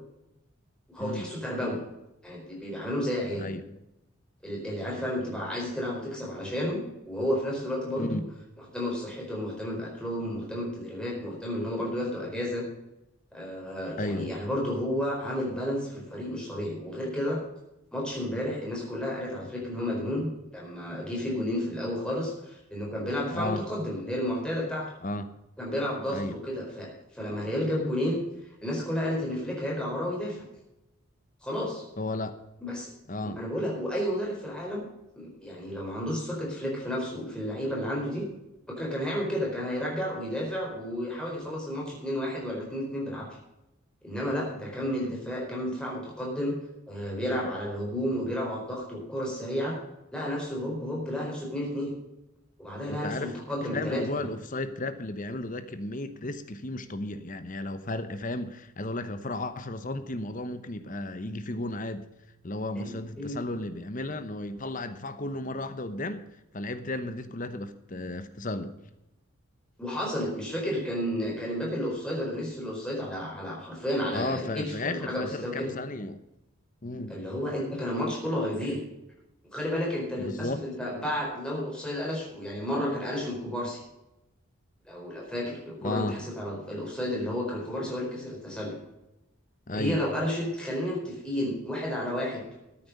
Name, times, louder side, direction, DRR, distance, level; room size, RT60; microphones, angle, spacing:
voice 1, 0.9-1.8 2.2-3.5 4.4-8.2 8.7-12.7 13.3-17.4 17.9-24.9 25.6-28.2 28.6-30.4 31.4-31.8 32.6-32.9 33.2-34.8 35.2-38.3 38.7-43.3 44.0-46.6 46.9-49.8 50.1-51.9 52.6-54.3 62.7-63.4 69.8-75.7 77.1-78.8 79.5-83.8 84.8-88.8 89.7-92.4, equal, 5° left, -3 dB, 4.4 m, -32 dB
voice 2, 3.4-3.8 8.0-8.2 14.0-14.4 23.3-23.7 25.0-25.3 26.1-26.4 32.0-32.4 33.1-33.4 52.9-53.4 53.7-62.1 62.4-66.2 66.5-68.8 74.1-76.2 76.8-77.2 80.2-80.6 85.8-86.2 89.7-90.0, left 2 dB, 35° left, 11 dB, 0.9 m, -34 dB
14.0 x 8.7 x 5.4 m, 0.90 s
head